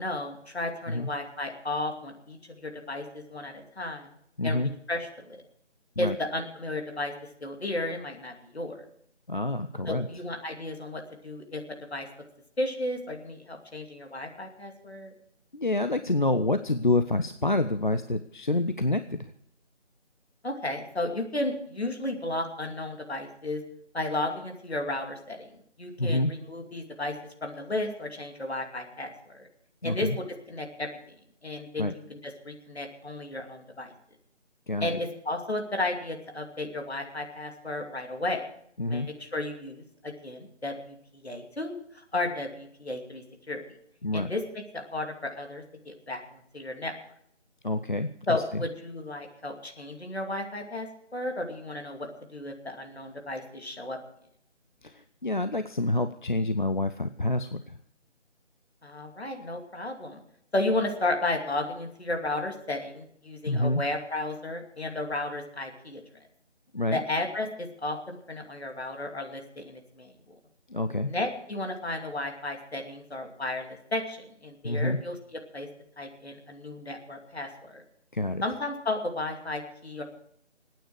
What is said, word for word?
No, try turning Mhm. Wi-Fi off on each of your devices one at a time and Mhm. refresh the list. If Right. the unfamiliar device is still there, it might not be yours. Ah, So, do you correct. want ideas on what to do if a device looks suspicious or you need help changing your Wi-Fi password? Yeah, I'd like to know what to do if I spot a device that shouldn't be connected. Okay, so you can usually block unknown devices by logging into your router settings. You can Mhm. remove these devices from the list or change your Wi-Fi password. And this Okay. will disconnect everything. And then Right. you can just reconnect only your own devices. Got And it. it's also a good idea to update your Wi-Fi password right away. Mhm. Make sure you use, again, W P A two or W P A three security. And Right. this makes it harder for others to get back onto your network. Okay. I So, see. would you like help changing your Wi-Fi password, or do you wanna know what to do if the unknown devices show up again? Yeah, I'd like some help changing my Wi-Fi password. All right, no problem. So you wanna start by logging into your router settings using a Mhm. web browser and the router's I P address. The Right. address is often printed on your router or listed in its manual. Okay. Next, you wanna find the Wi-Fi settings or wireless section. In there, Mhm. you'll see a place to type in a new network password, Got it. sometimes called the Wi-Fi key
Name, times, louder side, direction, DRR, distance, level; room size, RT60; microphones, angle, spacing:
voice 1, 0.0-4.1 4.4-5.4 6.0-7.1 7.4-8.8 9.9-12.1 12.6-15.1 20.4-23.6 23.9-27.2 27.4-29.5 29.8-30.9 31.4-32.2 32.4-33.9 34.8-38.4 38.9-43.6 44.1-46.9 48.3-54.0 58.8-60.2 60.5-66.0 66.9-70.4 71.1-75.7 76.0-77.8 78.4-80.0, left 2 dB, 65° left, 3 dB, 2.7 m, -33 dB
voice 2, 4.4-4.7 6.0-6.2 9.3-10.1 15.5-19.3 26.0-26.3 29.8-30.2 31.8-31.9 34.7-35.0 38.8-39.1 44.0-44.3 47.6-48.1 48.5-48.6 54.8-57.8 63.4-63.8 66.7-67.0 70.7-71.1 74.6-75.0 78.1-78.4, left 2 dB, 45° left, 9 dB, 0.6 m, -27 dB
25.5 x 9.3 x 4.8 m, 0.69 s
figure-of-eight pair, 165°, 35 cm